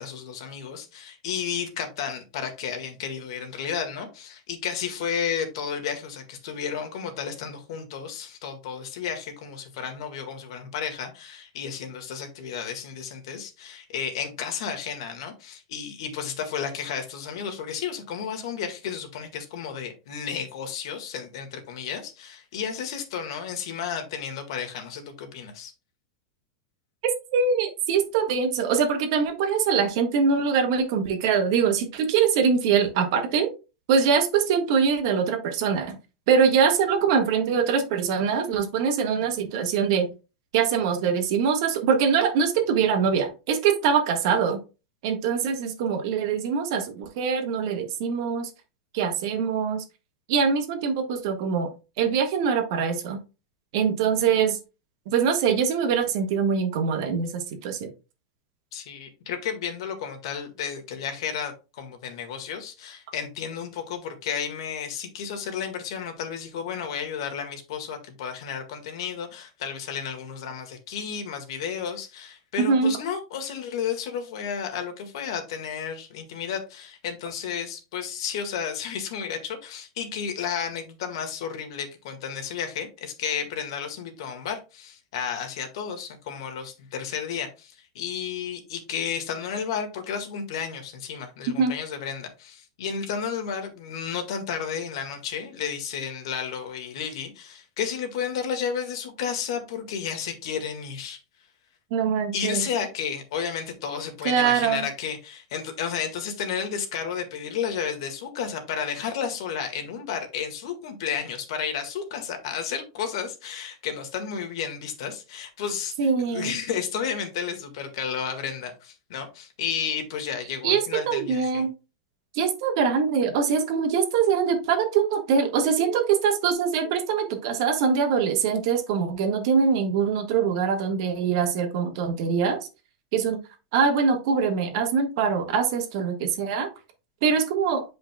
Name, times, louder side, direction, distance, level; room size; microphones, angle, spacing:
voice 1, 0.0-25.7 58.7-101.2 102.3-121.7, left 7 dB, 65° left, 1.8 m, -32 dB
voice 2, 27.3-33.5 33.9-36.0 36.3-40.1 40.5-44.6 45.0-48.5 48.9-49.8 50.3-51.7 52.0-53.2 53.7-54.6 55.1-57.9 72.6-72.9 91.6-91.7 101.9-102.7 104.2-104.8 116.0-116.6 120.6-121.7 122.3-132.6 133.1-133.4 133.7-136.7 137.2-137.8, right 6 dB, 55° right, 1.5 m, -23 dB
8.4 x 5.2 x 2.3 m
supercardioid pair, 160°, 3 cm